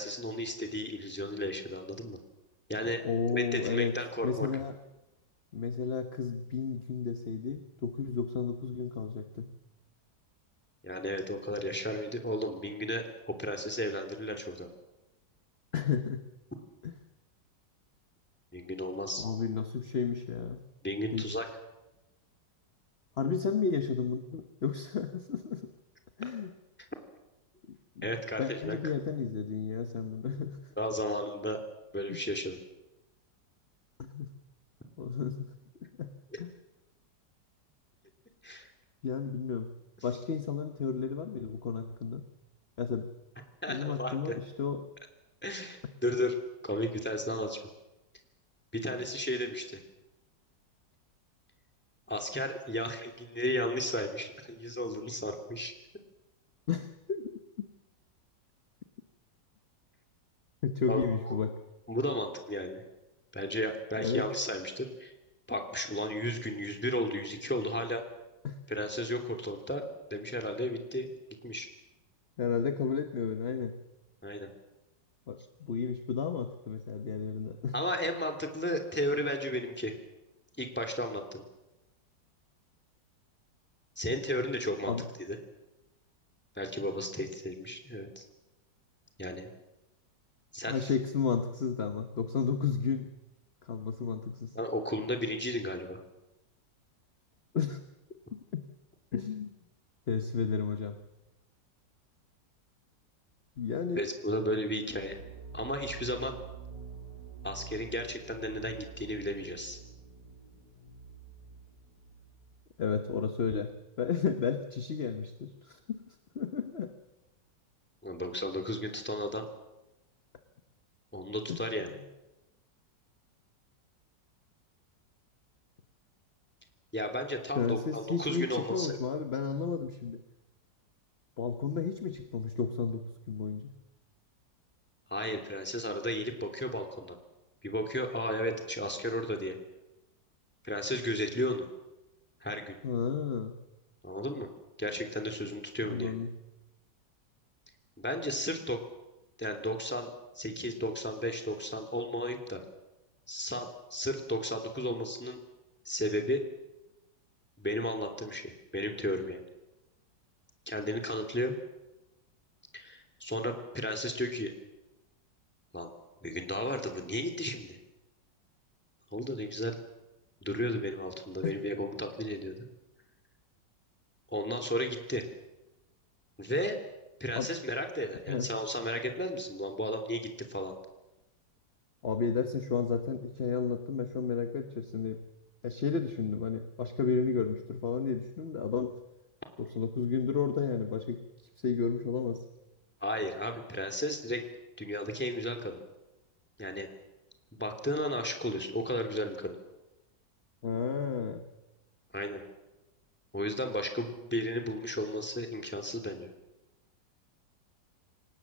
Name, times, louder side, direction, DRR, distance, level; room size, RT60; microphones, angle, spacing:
voice 1, 0.0-2.2 2.7-3.0 3.3-4.5 10.8-14.7 18.5-19.3 20.8-21.5 28.0-28.8 30.2-30.3 30.8-31.6 31.9-32.6 38.4-38.7 43.6-44.4 45.4-46.4 46.6-47.6 48.7-49.8 52.1-55.7 60.9-61.4 61.9-62.8 63.3-65.1 65.5-68.0 68.7-71.1 71.4-71.7 74.2-74.5 77.7-80.0 80.6-81.4 84.0-84.9 85.2-85.4 86.5-88.2 89.2-89.5 90.5-90.8 94.5-96.0 104.0-105.2 105.5-106.4 107.4-109.8 118.0-119.5 121.1-121.9 126.9-129.0 135.1-137.2 137.6-139.6 140.6-141.7 142.4-142.8 144.0-144.5 144.8-146.1 148.0-148.8 149.4-152.6 153.3-155.4 155.8-156.4 157.6-159.4 160.7-161.5 162.7-164.5 165.7-165.9 166.2-167.8 169.1-169.8 170.4-172.6 174.3-175.2 176.4-176.8 177.2-180.7 193.0-194.4 194.8-195.8 196.6-196.9 197.6-199.6 202.1-202.4 203.3-206.3, equal, 5° left, 4 dB, 3.0 m, -34 dB
voice 2, 3.0-4.0 4.2-4.8 5.5-9.5 15.7-16.2 16.8-16.9 19.2-20.6 21.1-21.3 23.2-25.7 26.2-26.5 27.7-28.1 28.4-30.6 32.1-32.2 34.0-34.3 35.0-35.5 36.0-36.1 36.4-36.6 39.0-39.7 40.0-42.2 42.8-43.1 43.7-44.9 56.7-57.3 57.6-57.7 60.6-61.6 64.0-64.3 68.4-68.6 72.4-73.8 75.3-77.7 84.9-85.0 90.7-93.1 93.6-94.6 97.5-97.8 98.3-98.6 99.1-99.5 100.1-101.0 103.6-104.0 112.8-116.9 121.5-121.9 127.5-130.2 131.4-133.7 142.8-143.6 145.9-146.3 171.4-171.5 177.3-177.5 178.3-178.5 182.0-185.2 185.6-189.0 189.6-191.2 191.6-192.4 200.6-201.4, left 6 dB, 40° left, 8 dB, 1.2 m, -32 dB
sound 1, 104.9-112.5, right 5 dB, 60° right, 6.8 m, -47 dB
27.0 x 18.0 x 7.5 m, 0.98 s
omnidirectional pair, 1.9 m